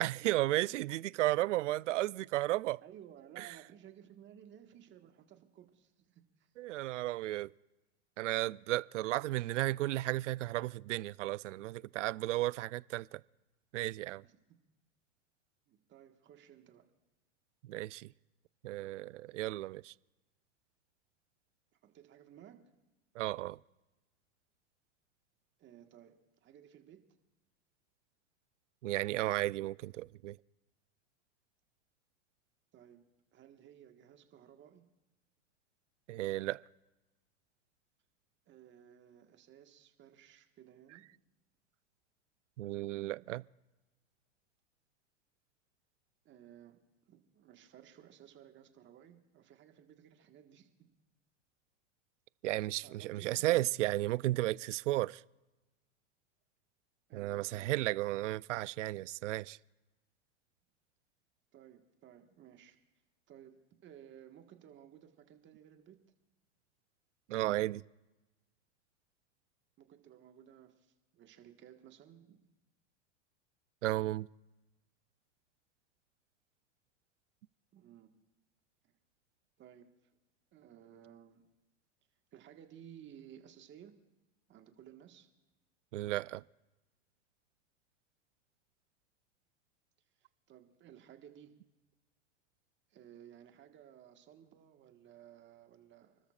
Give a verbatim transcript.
ايوه ماشي، دي دي كهرباء، ما انت قصدي كهرباء. ايوه، لا مفيش هيجي في دماغي اللي هي فيشه اللي بنحطها في الكوبس. يا نهار ابيض. انا د- طلعت من دماغي كل حاجه فيها كهرباء في الدنيا خلاص، انا دلوقتي كنت قاعد بدور في حاجات تالتة. ماشي يا عم. طيب خش انت بقى. ماشي. آه يلا ماشي. حطيت حاجه في دماغك؟ اه اه. آه طيب، الحاجه دي في البيت؟ يعني اه عادي ممكن تبقى في البيت. طيب، هل هي جهاز كهربائي؟ آه لا. آه اساس فرش كده يعني؟ لا. آه مش فرش واساس ولا جهاز كهربائي، او في حاجه في البيت غير الحاجات دي؟ يعني مش مش مش اعتقد. اساس، يعني ممكن تبقى اكسسوار. انا آه بسهل لك، هو ما ينفعش يعني، بس ماشي. طيب طيب ماشي. طيب، آه ممكن تبقى موجودة في مكان تاني غير البيت؟ اه عادي. ممكن تبقى موجودة في شركات مثلا؟ اه ممكن. مم. طيب، آه الحاجة دي أساسية عند كل الناس؟ لا. طب الحاجة دي آه يعني حاجة صلبة ولا ولا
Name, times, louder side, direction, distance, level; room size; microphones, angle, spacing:
voice 1, 0.0-2.8 3.4-3.5 6.6-7.5 8.2-13.2 13.7-14.2 17.6-18.1 18.6-19.9 23.2-23.6 28.8-30.4 36.1-36.6 42.6-43.4 52.4-55.2 57.1-59.6 67.3-67.8 73.8-74.3 85.9-86.4, right 16 dB, 80° right, 0.5 m, -34 dB
voice 2, 2.8-6.5 14.2-14.4 15.7-16.8 21.8-22.6 25.6-27.0 32.7-33.0 33.3-34.8 38.5-41.0 46.2-50.9 52.4-53.6 57.1-57.7 61.5-62.8 63.3-66.0 69.8-72.4 77.7-78.1 78.8-78.9 79.6-79.9 80.5-81.5 82.3-84.0 84.5-85.3 90.5-91.6 92.9-96.2, right 10 dB, 30° right, 1.5 m, -57 dB
30.0 x 13.0 x 2.4 m
hypercardioid pair, 115°, 36 cm